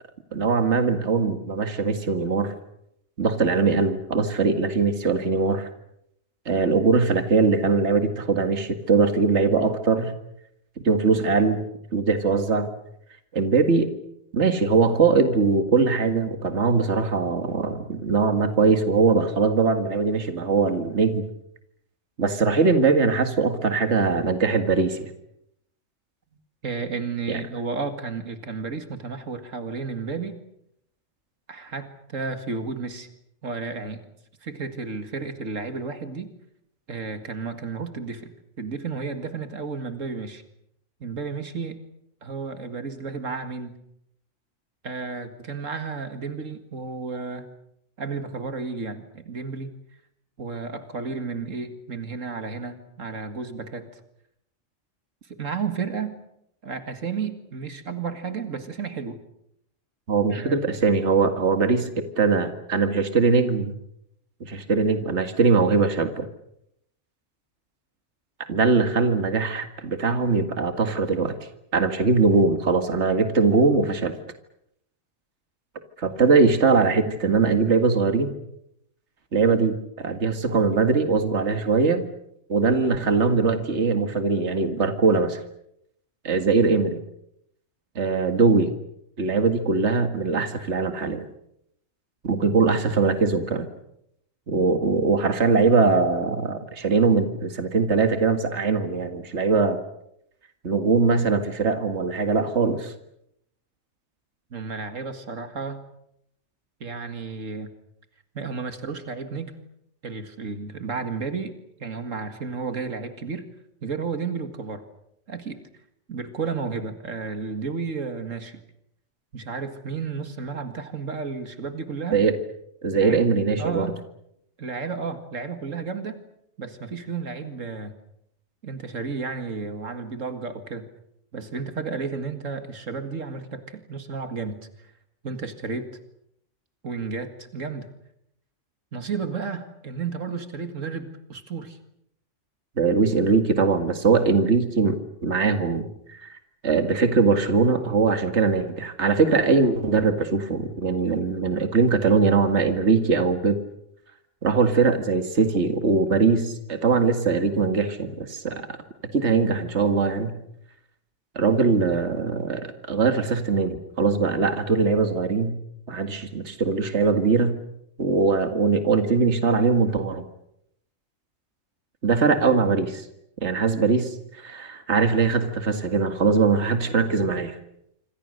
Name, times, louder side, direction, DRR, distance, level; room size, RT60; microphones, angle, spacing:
voice 1, 0.3-2.5 3.2-5.7 6.5-10.1 10.8-11.6 11.9-12.7 13.3-13.9 14.3-21.3 22.2-25.1 27.3-27.4 60.1-63.8 64.4-66.3 68.5-71.3 71.7-74.1 76.0-78.3 79.3-82.1 82.5-85.4 86.2-87.0 88.0-88.7 89.2-91.3 92.2-93.7 94.5-99.8 100.6-102.9 122.1-122.3 122.8-123.9 142.8-146.4 146.6-153.6 154.4-158.7 159.1-160.3 161.4-165.6 165.9-167.6 168.0-170.3 172.0-173.1 173.4-177.6, right 4 dB, 60° right, 8 dB, 2.2 m, -21 dB
voice 2, 26.6-30.4 31.5-33.1 33.4-34.0 34.4-36.3 36.9-40.4 41.0-41.8 42.2-43.7 44.8-47.5 48.0-49.7 50.4-53.9 55.3-56.2 56.6-59.2 60.3-60.6 104.5-105.8 106.8-107.7 108.3-109.5 110.0-113.5 113.8-114.8 115.3-115.6 116.1-118.6 119.3-122.2 122.9-123.2 123.6-124.0 124.6-126.2 126.6-127.9 128.6-130.9 131.3-134.9 135.2-135.9 136.8-137.9 138.9-141.8, right 5 dB, 80° right, 8 dB, 2.3 m, -32 dB
26.5 x 26.0 x 6.6 m, 0.76 s
omnidirectional pair, 1.3 m